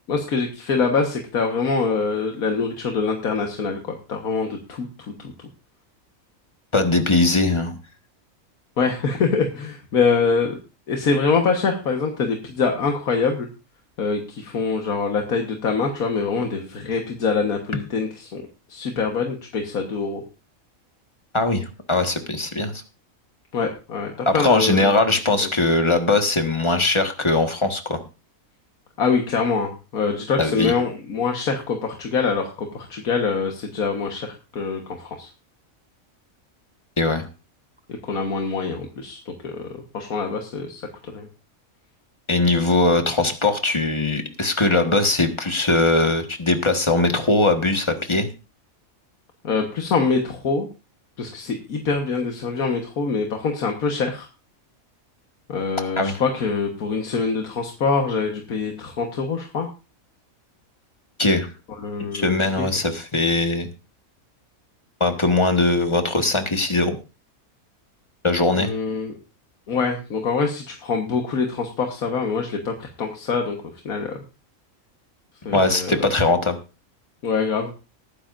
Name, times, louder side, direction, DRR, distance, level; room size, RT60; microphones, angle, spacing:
voice 1, 0.1-5.3 8.8-10.6 10.9-13.5 14.0-18.4 18.7-20.2 23.5-24.9 25.4-25.5 29.0-35.3 37.9-40.8 41.1-41.3 49.4-50.7 51.2-54.3 55.5-59.7 61.8-62.7 68.6-69.1 69.7-73.6 73.9-74.2 75.5-76.1 77.2-77.7, left 4 dB, 85° left, 3 dB, 1.8 m, -24 dB
voice 2, 6.7-7.8 21.3-22.7 24.2-28.0 30.4-30.7 37.0-37.3 42.3-48.3 56.0-56.2 61.2-61.5 62.1-63.7 65.0-67.0 68.2-68.7 75.5-76.6, left 2 dB, 20° left, 6 dB, 1.5 m, -20 dB
19.0 x 10.0 x 2.6 m, 0.31 s
omnidirectional pair, 1.5 m